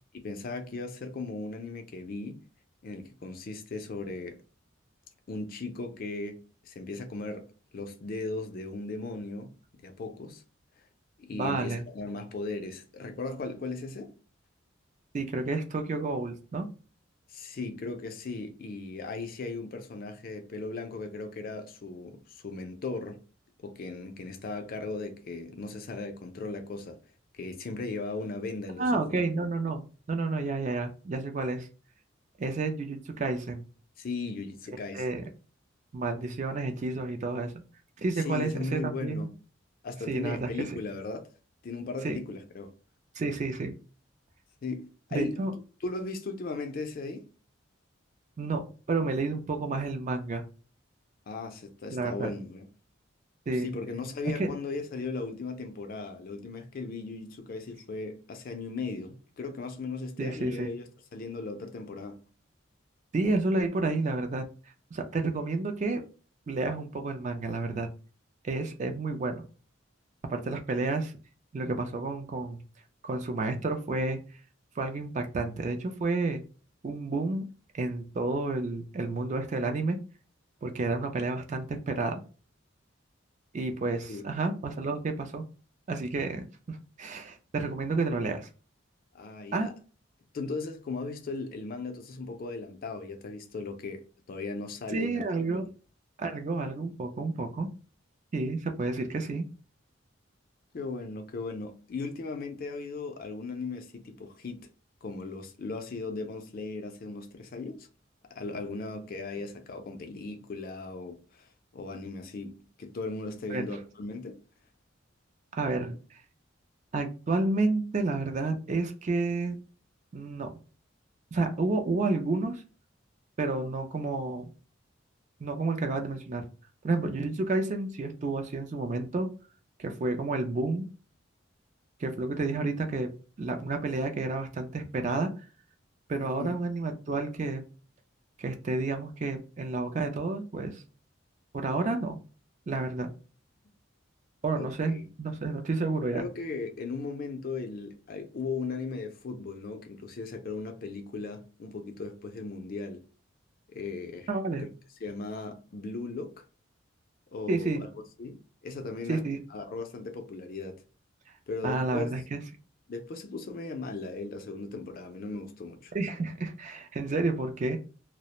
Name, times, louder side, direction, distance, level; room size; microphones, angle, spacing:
voice 1, 0.1-2.4 2.8-4.4 5.3-9.6 9.8-10.4 11.2-14.2 17.3-23.2 23.6-27.0 27.4-29.1 34.0-35.2 38.2-39.3 39.8-41.3 41.6-42.7 44.6-45.4 45.8-47.2 51.3-52.7 53.6-62.3 84.1-84.3 89.1-89.7 90.3-95.2 100.7-104.7 105.0-107.9 108.3-111.5 111.7-114.4 136.4-136.6 144.6-145.1 146.1-153.0 153.7-154.3 155.0-156.4 157.3-157.8 158.2-159.2 159.5-160.8 161.5-162.1 162.9-165.9, left 3 dB, 50° left, 0.4 m, -37 dB
voice 2, 11.3-11.9 15.1-16.7 28.8-31.7 32.4-33.6 34.7-35.2 35.9-37.5 38.0-39.3 40.1-40.8 42.0-42.2 43.2-43.8 45.1-45.5 48.4-50.4 51.9-52.3 53.5-53.7 54.4-54.5 60.2-60.7 63.1-64.5 64.9-66.0 66.5-67.9 68.4-69.4 70.3-71.1 71.5-72.6 73.0-74.2 74.8-76.4 76.8-77.5 77.7-80.0 80.6-82.2 83.5-85.4 85.9-88.5 89.5-89.7 94.9-95.6 96.2-97.7 98.3-99.5 113.5-113.6 115.5-116.0 116.9-119.6 120.1-120.5 121.3-122.6 123.4-124.5 125.4-126.5 126.8-129.3 129.8-130.9 132.0-133.1 133.4-135.3 136.1-137.6 138.4-140.8 141.5-142.2 142.7-143.1 144.4-146.2 154.3-154.7 157.5-157.8 159.1-159.4 161.6-162.4 165.9-167.8, right 3 dB, 40° right, 0.4 m, -30 dB
2.3 x 2.0 x 2.9 m
head